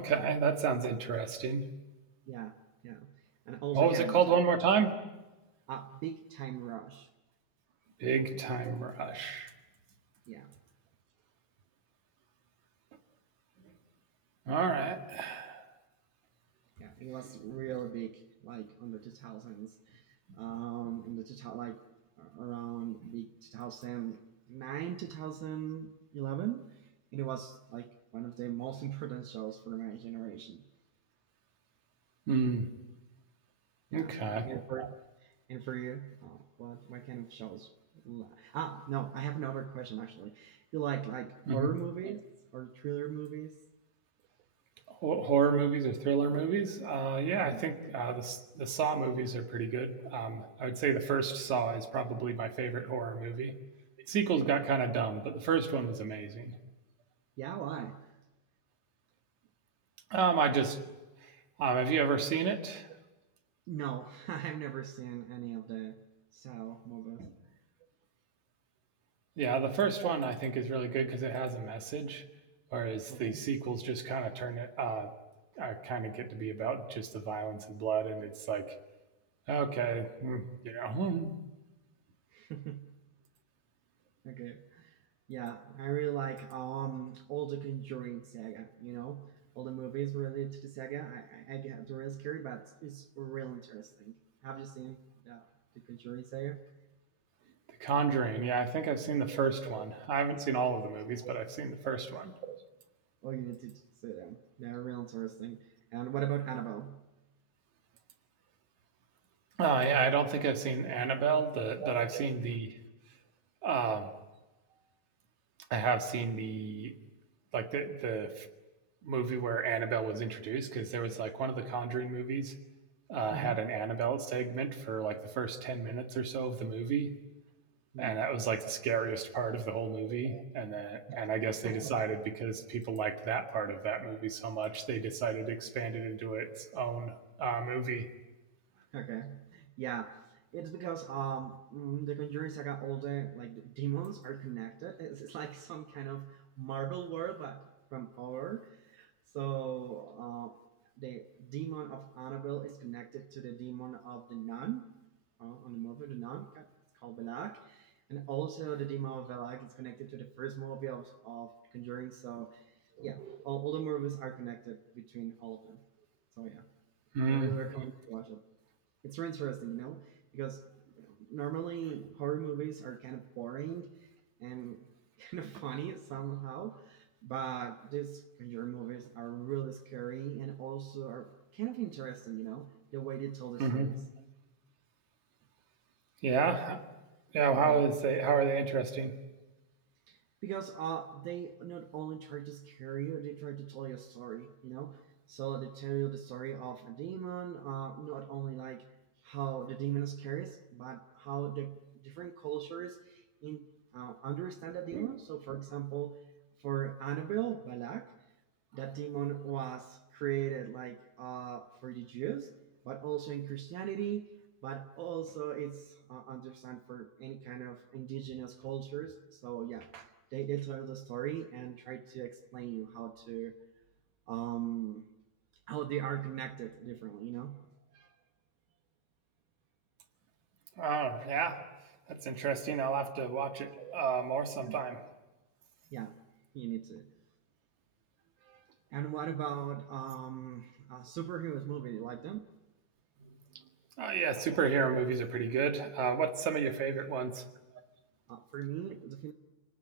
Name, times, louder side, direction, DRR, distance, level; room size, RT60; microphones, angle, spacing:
voice 1, 0.0-1.7 3.7-4.9 8.0-9.5 14.5-15.7 23.0-23.1 32.3-32.7 33.9-34.5 41.5-41.7 44.9-53.6 54.1-56.5 60.1-60.8 61.2-61.3 61.6-62.9 67.2-67.3 69.4-72.2 72.7-75.1 75.6-78.8 79.5-81.4 97.8-102.3 109.6-112.7 113.6-114.1 115.7-116.9 117.5-118.5 119.0-122.6 123.1-127.1 128.0-138.1 167.1-167.5 183.6-183.9 186.2-186.8 187.3-189.2 204.9-205.1 230.8-231.6 232.1-235.0 243.2-243.3 244.0-247.4, right 6 dB, 50° right, 6 dB, 2.5 m, -31 dB
voice 2, 2.3-2.6 2.8-4.4 5.7-7.1 8.6-9.2 10.3-10.6 16.8-21.8 22.2-24.2 24.5-26.8 27.1-30.7 33.9-34.2 34.4-42.2 42.5-43.5 47.4-47.6 54.0-54.1 57.4-58.1 63.7-66.1 66.3-67.3 70.0-70.2 73.1-73.4 82.3-83.0 84.2-85.0 85.3-94.2 94.4-95.0 95.3-95.5 95.8-96.7 99.3-99.4 99.6-100.0 101.2-101.4 101.9-102.0 102.4-102.6 103.2-107.1 111.8-112.4 114.7-114.8 123.3-123.9 127.9-128.2 128.6-128.7 130.0-130.4 131.1-131.3 131.6-132.0 138.9-150.6 151.0-154.9 155.4-156.7 157.0-165.8 166.4-166.7 167.3-168.4 169.0-174.1 174.4-174.9 175.2-184.0 187.6-187.8 190.1-195.0 195.3-198.9 199.2-203.7 203.9-206.2 206.6-208.1 208.7-212.5 212.9-214.3 214.6-223.5 224.3-225.0 225.7-228.2 233.8-234.0 234.7-234.8 235.9-236.2 236.5-237.1 238.4-242.4 247.7-247.8 248.3-249.3, right 12 dB, 80° right, 7 dB, 2.1 m, -39 dB
30.0 x 19.5 x 9.9 m, 1.1 s
omnidirectional pair, 5.7 m